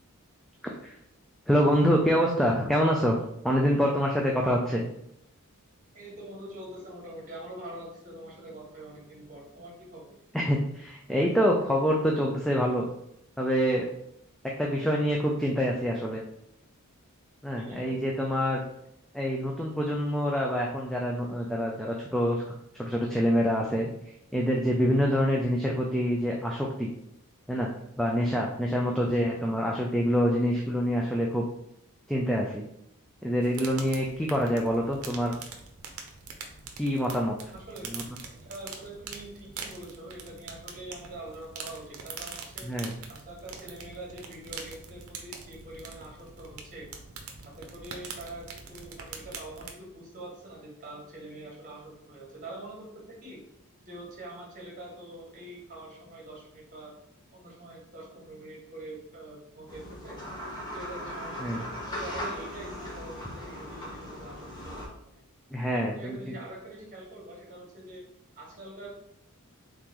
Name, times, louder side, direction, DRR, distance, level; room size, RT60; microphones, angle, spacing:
voice 1, 1.5-3.2 3.4-4.9 10.3-12.9 13.4-13.8 14.6-16.2 17.4-18.6 19.1-23.9 24.3-26.9 27.5-27.7 28.0-31.4 32.1-32.6 33.2-35.3 36.8-37.4 37.9-38.0 42.6-42.9 61.4-61.6 65.5-66.3, equal, ahead, -2 dB, 0.4 m, -26 dB
voice 2, 5.9-10.2 17.6-18.1 28.8-28.9 29.3-29.4 37.5-42.7 43.1-46.9 47.4-53.4 53.9-56.9 57.3-60.2 60.7-64.3 64.6-64.9 65.7-68.1 68.4-68.9, right 1 dB, 35° right, -3 dB, 1.4 m, -44 dB
sound 1, 33.4-49.7, right 5 dB, 70° right, 0.7 m, -44 dB
night atmo, 59.7-64.9, left 1 dB, 20° left, 1.1 m, -38 dB
3.8 x 3.7 x 3.0 m, 0.75 s
head